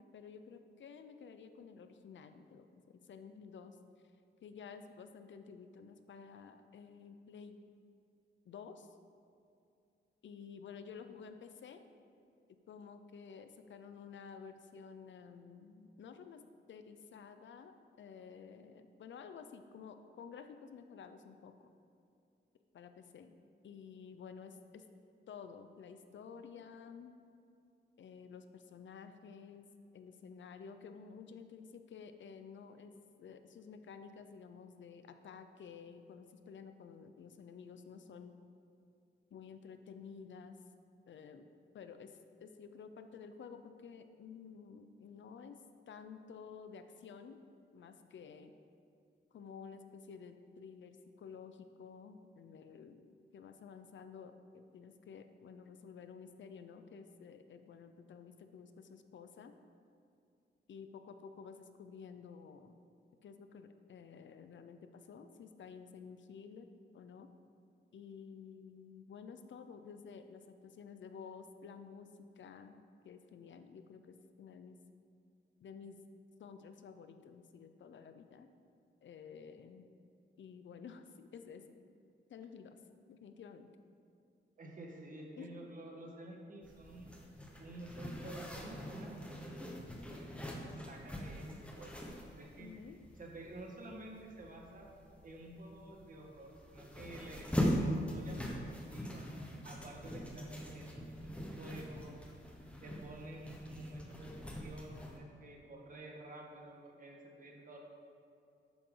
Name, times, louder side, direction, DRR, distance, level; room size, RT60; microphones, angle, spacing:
voice 1, 0.1-3.8 4.4-7.6 8.5-9.0 10.2-11.8 12.7-16.4 16.7-21.7 22.7-23.4 23.6-24.8 25.3-27.1 28.0-29.7 29.9-32.9 33.2-38.3 39.3-40.6 41.1-41.5 41.7-45.6 45.9-47.4 47.7-48.5 49.3-59.5 60.7-62.8 63.2-66.7 66.9-67.3 67.9-72.8 73.0-74.8 75.6-76.0 76.4-78.5 79.0-79.9 80.4-81.6 82.3-82.8 83.1-83.7 85.4-85.7 92.6-93.0, left 6 dB, 70° left, 8 dB, 0.7 m, -52 dB
voice 2, 84.6-87.1 87.6-91.5 91.7-92.8 93.2-94.9 95.2-99.3 99.6-102.2 102.8-107.8, right 2 dB, 40° right, 0 dB, 1.7 m, -51 dB
Zipper (clothing), 86.6-105.2, equal, 5° left, 1.2 m, -42 dB
11.5 x 9.0 x 3.9 m, 2.5 s
wide cardioid pair, 155°, 20 cm